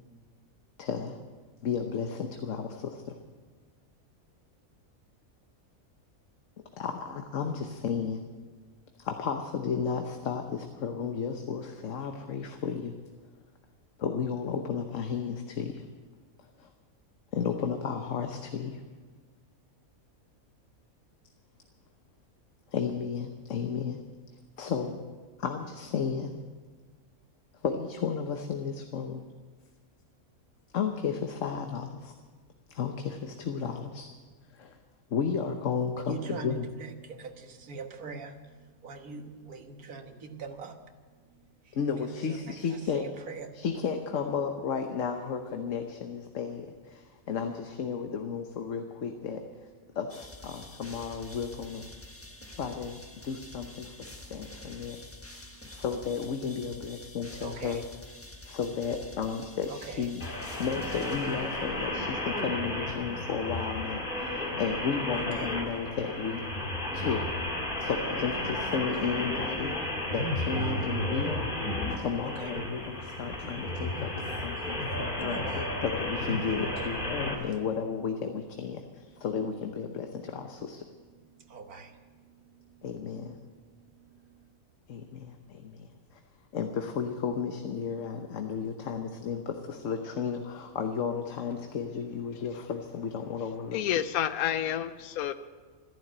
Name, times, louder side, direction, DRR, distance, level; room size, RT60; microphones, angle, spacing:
voice 1, 0.8-1.2 1.6-3.2 6.8-8.2 9.0-12.9 14.0-15.8 16.4-16.7 17.3-18.8 22.7-24.0 24.6-25.0 25.4-26.4 27.6-29.3 30.7-32.1 32.7-34.1 34.5-34.8 35.1-36.7 41.7-43.0 43.6-49.7 49.9-51.9 52.5-55.0 55.6-57.8 58.4-60.2 60.6-66.5 66.9-67.3 67.8-69.8 70.1-71.5 72.0-80.8 82.8-83.4 84.9-86.2 86.5-93.8, left 6 dB, 60° left, 5 dB, 1.3 m, -33 dB
voice 2, 36.0-40.8 41.1-43.6 50.6-50.7 52.0-52.6 53.9-54.4 55.1-55.8 57.4-57.8 58.3-58.5 59.7-60.1 65.3-65.5 68.9-69.1 71.5-72.5 73.1-73.4 74.5-75.7 79.1-79.2 81.0-84.5, right 4 dB, 85° right, 6 dB, 1.8 m, -45 dB
sound 1, 50.1-62.0, left 2 dB, 10° left, 1.4 m, -48 dB
sound 2, 60.2-77.3, left 1 dB, 35° left, 2.5 m, -33 dB
voice 3, 93.7-95.3, left 11 dB, 80° left, 11 dB, 1.1 m, -29 dB
14.5 x 11.0 x 8.7 m, 1.4 s
omnidirectional pair, 1.5 m